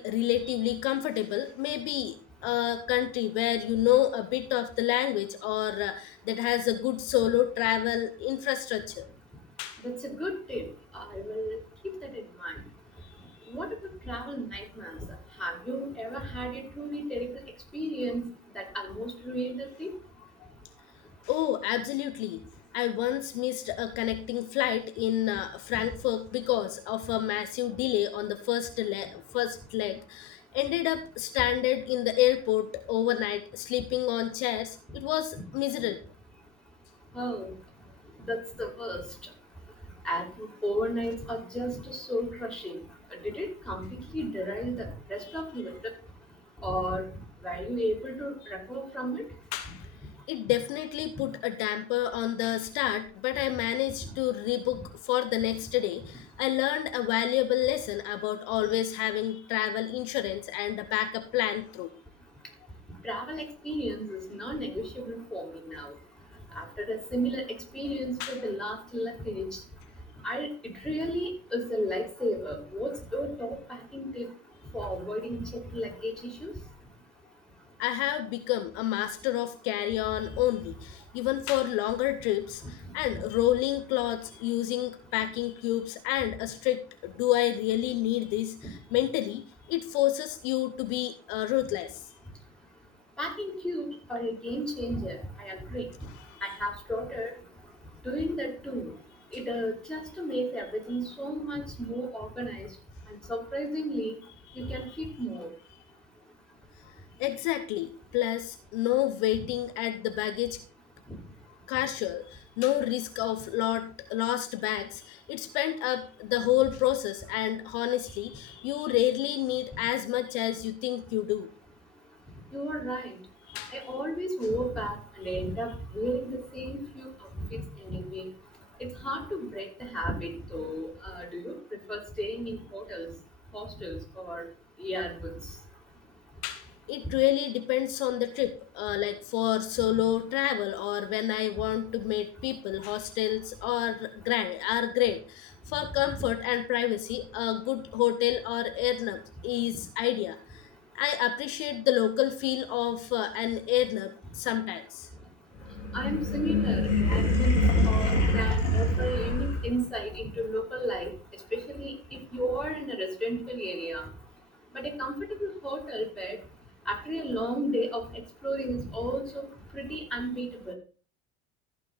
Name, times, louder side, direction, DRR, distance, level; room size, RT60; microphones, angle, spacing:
voice 1, 0.0-2.2 2.4-9.1 9.6-9.8 21.2-22.4 22.7-36.0 49.5-49.9 50.3-61.9 68.2-68.3 77.8-92.0 96.3-96.4 106.8-106.9 107.2-110.6 111.7-121.5 123.5-123.8 136.4-150.6 150.9-155.1, left 14 dB, 65° left, 10 dB, 1.0 m, -29 dB
voice 2, 9.8-10.7 10.9-11.6 11.8-12.5 13.5-13.7 14.0-15.0 15.4-17.3 17.7-18.2 18.5-19.9 35.8-35.9 37.1-37.5 38.2-39.0 40.0-42.8 43.1-45.7 46.6-47.0 47.4-49.2 54.0-54.1 63.0-65.9 66.5-67.4 67.7-69.6 70.2-70.5 70.8-74.2 74.7-76.1 76.4-76.5 82.6-82.7 93.2-95.9 96.4-97.3 98.0-98.9 99.3-102.7 103.3-104.1 104.5-105.5 122.5-123.2 123.7-127.1 127.4-128.3 128.8-131.6 131.9-133.1 133.5-134.4 134.8-135.3 155.9-157.6 157.8-161.1 161.5-164.1 164.7-166.4 166.9-169.5 169.7-170.7, equal, ahead, 0 dB, 4.7 m, -34 dB
sound 1, 155.7-159.9, left 1 dB, 90° left, 2.6 m, -25 dB
14.5 x 5.9 x 4.0 m, 0.38 s
hypercardioid pair, 70°, 35 cm